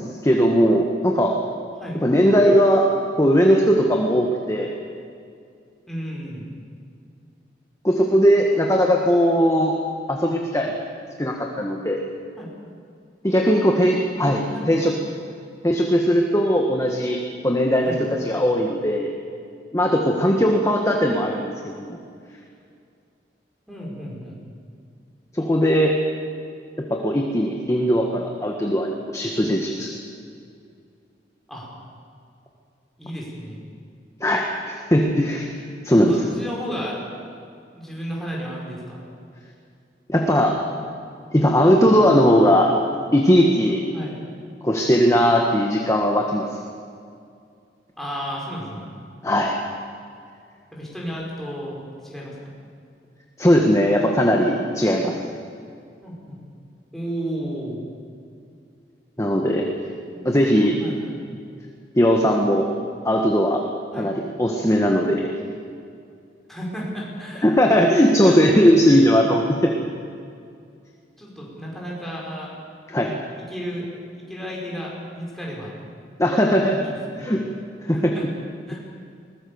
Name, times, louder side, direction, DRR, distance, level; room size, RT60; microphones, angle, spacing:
voice 1, 0.2-1.3 2.0-2.9 3.2-4.7 7.8-9.7 10.1-10.8 11.2-12.0 13.2-14.9 15.6-17.2 17.4-17.9 18.2-19.1 19.7-22.0 25.3-25.9 26.9-29.9 34.2-35.5 35.8-36.2 40.1-40.5 41.3-42.7 43.1-43.8 44.6-46.5 49.2-49.6 53.4-55.2 59.2-59.7 60.2-60.8 61.9-62.7 63.0-63.6 64.0-65.3 67.4-69.7 72.9-73.1 76.2-76.8 77.2-77.4 77.8-78.3, equal, 15° left, 1 dB, 1.5 m, -19 dB
voice 2, 1.8-2.3 5.9-6.5 12.4-12.5 13.4-14.9 17.8-18.0 20.3-21.1 23.7-24.4 31.5-31.7 33.0-33.6 36.1-37.0 37.8-39.0 43.9-44.1 48.0-48.9 50.7-52.4 56.0-56.4 56.9-57.8 60.0-61.2 63.9-64.1 66.5-67.8 68.2-68.8 71.2-72.5 73.5-73.9 74.2-75.7 76.8-77.4 77.9-78.3 78.7-78.8, equal, ahead, -4 dB, 5.6 m, -33 dB
21.0 x 20.5 x 7.1 m, 2.4 s
head